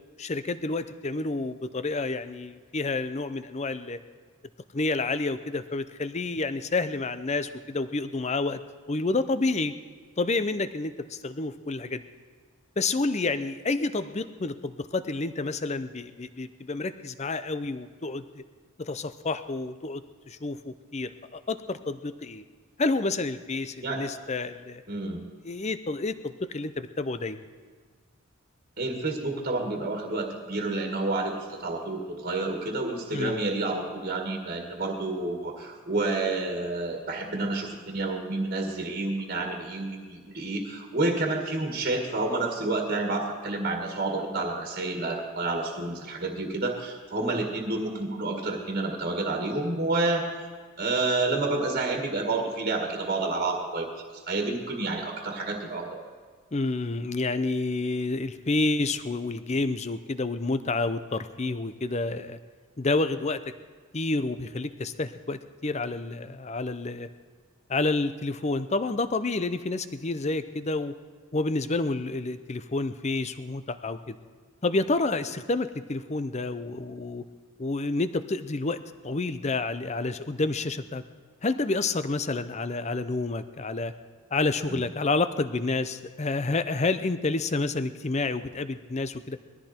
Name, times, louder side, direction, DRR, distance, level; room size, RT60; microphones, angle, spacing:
voice 1, 0.2-4.0 4.7-8.6 8.9-9.7 10.2-12.0 12.8-18.4 18.8-22.4 22.8-24.8 25.4-27.4 33.1-33.4 56.5-62.4 62.8-63.4 63.9-67.1 67.7-70.9 71.3-74.2 74.6-77.2 77.6-81.0 81.4-83.9 84.3-89.4, left 3 dB, 30° left, 12 dB, 0.6 m, -29 dB
voice 2, 24.9-25.2 28.8-50.3 50.8-53.9 54.3-56.0 84.7-84.8, right 2 dB, 40° right, 2 dB, 1.9 m, -29 dB
19.5 x 13.5 x 4.4 m, 1.5 s
head